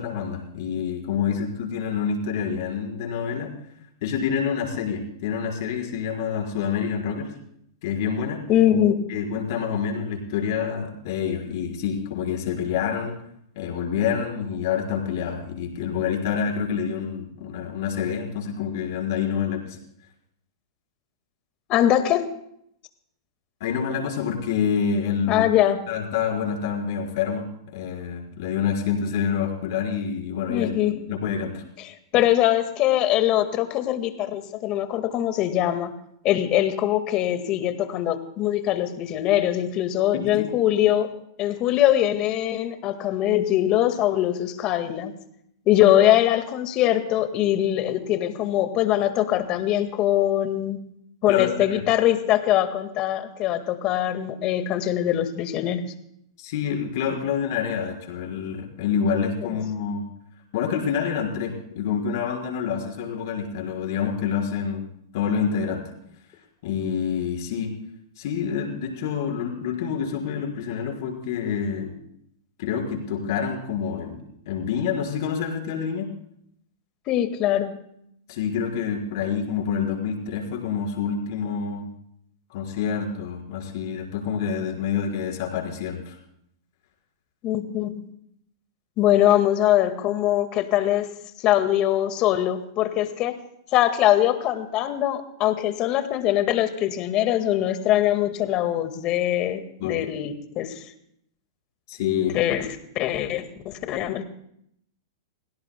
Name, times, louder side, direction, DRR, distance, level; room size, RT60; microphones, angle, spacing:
voice 1, 0.0-3.5 4.0-7.3 7.8-8.4 9.1-13.2 13.5-19.8 23.6-25.4 25.9-30.7 31.1-31.6 40.4-40.5 51.3-51.8 56.4-60.0 60.5-64.8 65.1-65.9 66.6-67.7 68.2-71.9 72.6-74.2 74.5-76.1 78.3-81.9 82.5-86.2 99.8-100.0 101.9-102.4, left 7 dB, 60° left, -1 dB, 4.7 m, -27 dB
voice 2, 8.5-9.1 21.7-22.3 25.3-25.8 30.5-31.1 31.8-35.9 36.2-41.1 41.4-45.1 45.6-50.8 51.2-55.8 59.4-59.5 77.1-77.7 87.4-88.0 89.0-91.1 91.4-93.4 93.7-100.8 102.2-104.2, left 12 dB, 40° left, 8 dB, 1.8 m, -22 dB
30.0 x 17.5 x 2.3 m, 0.72 s
hypercardioid pair, 115°, 2 cm